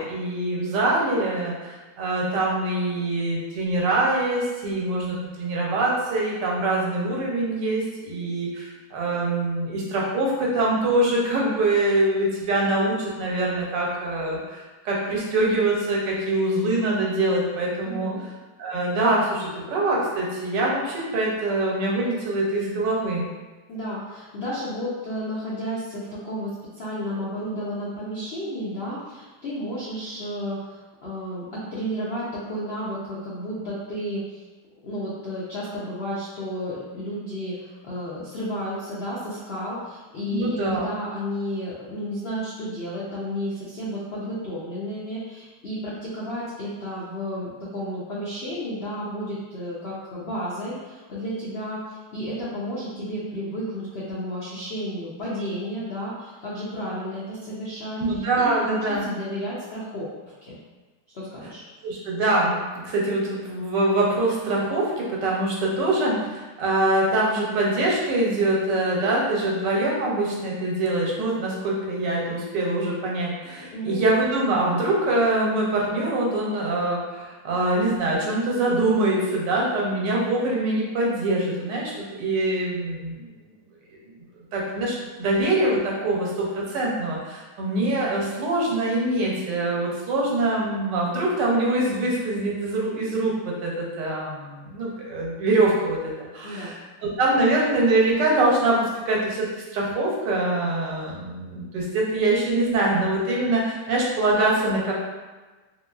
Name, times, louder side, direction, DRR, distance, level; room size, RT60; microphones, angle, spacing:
voice 1, 0.0-18.1 18.6-23.3 40.3-40.9 58.0-59.0 61.8-62.6 62.8-83.3 84.5-96.0 96.3-96.7 97.0-99.4 99.7-104.9, right 2 dB, 85° right, -3 dB, 1.4 m, -24 dB
voice 2, 17.8-18.2 23.7-34.4 34.8-60.6 61.1-61.6 73.7-74.0 96.4-96.7, equal, 75° left, -8 dB, 0.5 m, -32 dB
3.0 x 2.9 x 2.3 m, 1.2 s
omnidirectional pair, 1.8 m